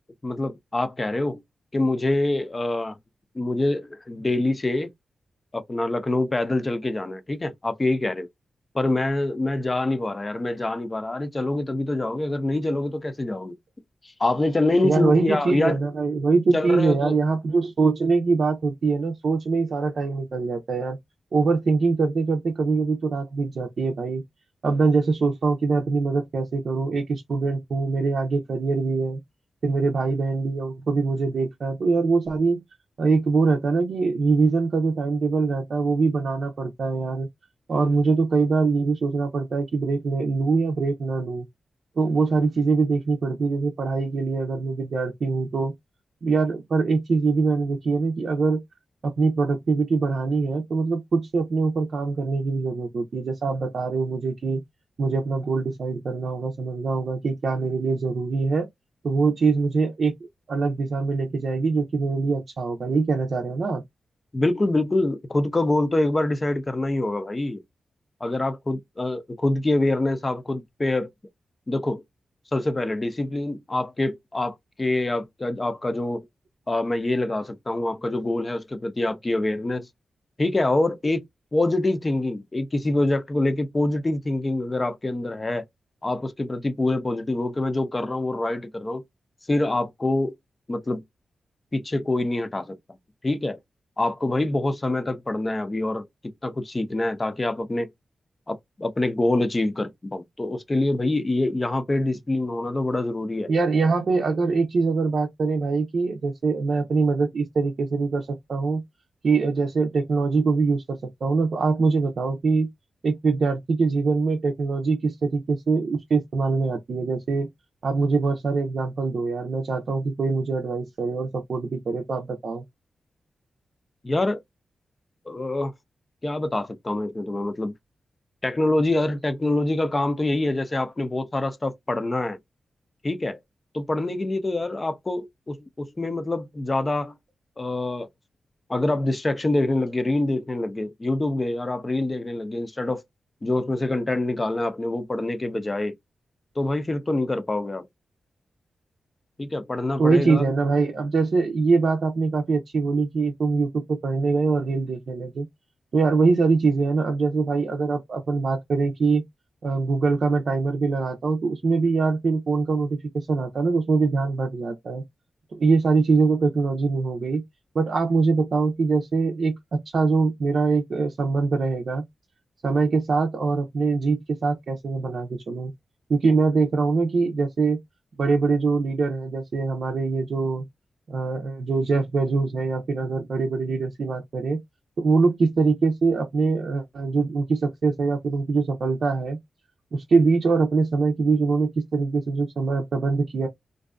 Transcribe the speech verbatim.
मतलब आप कह रहे हो कि मुझे अ, मुझे दिल्ली से अपना लखनऊ पैदल चल के जाना है, ठीक है, आप यही कह रहे हो। पर मैं मैं जा नहीं पा रहा यार, मैं जा नहीं पा रहा। अरे चलोगे तभी तो जाओगे, अगर नहीं चलोगे तो कैसे जाओगे? आपने चलना ही नहीं यार शुरू वही तो किया चीज या है ना भाई, वही तो चल चीज रहे है हो यार, तो? यहाँ पे जो सोचने की बात होती है ना, सोच में ही सारा टाइम निकल जाता है यार। ओवर थिंकिंग करते करते कभी कभी तो रात बीत जाती है भाई। अब मैं जैसे सोचता हूँ कि मैं अपनी मदद कैसे करूँ, एक स्टूडेंट हूँ, मेरे आगे करियर भी है, फिर मेरे भाई बहन भी है, उनको भी मुझे देखना है, तो यार वो सारी एक वो रहता है ना कि रिवीजन का जो टाइम टेबल रहता है वो भी बनाना पड़ता है यार। और मुझे तो कई बार ये भी सोचना पड़ता है कि ब्रेक ले लूँ या ब्रेक ना लूँ। तो वो सारी चीजें भी देखनी पड़ती है, जैसे पढ़ाई के लिए अगर मैं विद्यार्थी हूँ तो यार। पर एक चीज ये भी मैंने देखी है ना कि अगर अपनी प्रोडक्टिविटी बढ़ानी है तो मतलब खुद से अपने ऊपर काम करने की भी जरूरत होती है। जैसा आप बता रहे हो मुझे कि मुझे अपना गोल डिसाइड करना होगा, समझना होगा कि क्या मेरे लिए जरूरी है, तो वो चीज मुझे एक अलग दिशा में लेके जाएगी जो कि मेरे लिए अच्छा होगा। यही कहना चाह रहे हो ना आप? बिल्कुल बिल्कुल, खुद का गोल तो एक बार डिसाइड करना ही होगा भाई। अगर आप खुद अ, खुद की अवेयरनेस आप खुद पे देखो। सबसे पहले डिसिप्लिन आपके आपके आपका आपका जो अ, मैं ये लगा सकता हूँ, आपका जो गोल है उसके प्रति आपकी अवेयरनेस, ठीक है, और एक पॉजिटिव थिंकिंग, एक किसी प्रोजेक्ट को लेके पॉजिटिव थिंकिंग अगर आपके अंदर है, आप उसके प्रति पूरे पॉजिटिव हो कि मैं जो कर रहा हूँ वो राइट कर रहा हूँ, फिर आपको मतलब पीछे कोई नहीं हटा सकता। ठीक है, आपको भाई बहुत समय तक पढ़ना है अभी और कितना कुछ सीखना है ताकि आप अपने अप, अपने गोल अचीव कर पाओ। तो उसके लिए भाई ये यहाँ पे डिसिप्लिन होना तो बड़ा जरूरी है। यार यहाँ पे अगर एक चीज अगर बात करें भाई कि जैसे मैं अपनी मदद इस तरीके से भी कर सकता हूँ कि जैसे टेक्नोलॉजी को भी यूज कर सकता हूँ ना, तो आप मुझे बताओ कि एक विद्यार्थी के जीवन में टेक्नोलॉजी किस तरीके से उसके इस्तेमाल में आती है। जैसे आप मुझे बहुत सारे एग्जांपल दो यार, मैं चाहता हूँ कि कोई मुझे एडवाइस करे और सपोर्ट भी करे, तो आप बताओ। यार अ, क्या बता सकता हूँ मैं इसमें तुम्हें, मतलब टेक्नोलॉजी, हर टेक्नोलॉजी का काम तो यही है, जैसे आपने बहुत सारा स्टफ पढ़ना है, ठीक है, तो पढ़ने के लिए तो यार आपको उस उसमें मतलब ज्यादा अ, अगर आप डिस्ट्रैक्शन देखने लगे, रील देखने लगे, यूट्यूब गए और आप रील देखने लगे इंस्टेड ऑफ जो उसमें से कंटेंट निकालना है आपने वो पढ़ने के बजाय, तो भाई फिर तो नहीं कर पाओगे आप। ठीक है, पढ़ना तो वही चीज पड़ेगा। है ना भाई, अब जैसे ये बात आपने काफी अच्छी बोली कि तुम यूट्यूब पे पढ़ने गए और रील देखने लगे, तो यार वही सारी चीजें है ना। अब जैसे भाई अगर आप अपन बात करें कि गूगल का मैं टाइमर भी लगाता हूँ, तो उसमें भी यार फिर फोन का नोटिफिकेशन आता है ना, तो उसमें भी ध्यान भट जाता है। तो ये सारी चीजें तो टेक्नोलॉजी में हो गई। बट आप मुझे बताओ कि जैसे एक अच्छा जो मेरा एक अ, संबंध रहेगा समय के साथ और अपने जीत के साथ, कैसे मैं बना के चलूं। क्योंकि मैं देख रहा हूँ ना कि जैसे बड़े बड़े जो लीडर हैं, जैसे हमारे ये जो अ, जो जेफ बेजोस है, या फिर अगर बड़े बड़े लीडर्स की बात करें, तो वो लोग किस तरीके से अपने अ, जो उनकी सक्सेस है या फिर उनकी जो सफलता है उसके बीच और अपने समय के बीच उन्होंने किस तरीके से जो समय प्रबंध किया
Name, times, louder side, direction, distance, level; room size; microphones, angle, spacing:
voice 1, 0.2-1.4 1.7-3.0 3.3-4.9 5.5-8.3 8.7-13.6 14.0-15.8 16.5-17.2 64.3-67.6 68.2-71.1 71.7-72.0 72.5-76.3 76.7-79.9 80.4-81.2 81.5-85.6 86.0-89.0 89.5-90.3 90.7-91.0 91.7-92.8 93.2-93.6 94.0-96.1 96.4-97.9 98.5-103.5 124.0-124.4 125.3-125.7 126.2-127.7 128.4-132.4 133.0-133.4 133.7-137.2 137.6-138.1 138.7-143.0 143.4-145.9 146.6-147.8 149.4-150.5, left 2 dB, 30° left, 0.6 m, -25 dB
voice 2, 14.8-21.0 21.3-24.2 24.6-29.2 29.6-32.6 33.0-37.3 37.7-41.5 42.0-45.7 46.2-48.6 49.0-54.6 55.0-58.7 59.0-60.1 60.5-63.8 103.5-108.8 109.2-112.7 113.0-117.5 117.8-122.6 150.0-155.5 155.9-159.2 159.6-165.0 165.5-167.4 167.7-172.0 172.6-175.7 176.1-177.8 178.2-180.7 181.1-184.6 185.0-189.4 189.9-193.5, right 4 dB, 65° right, 0.5 m, -23 dB
2.6 x 2.4 x 2.2 m
cardioid pair, 65°, 0 cm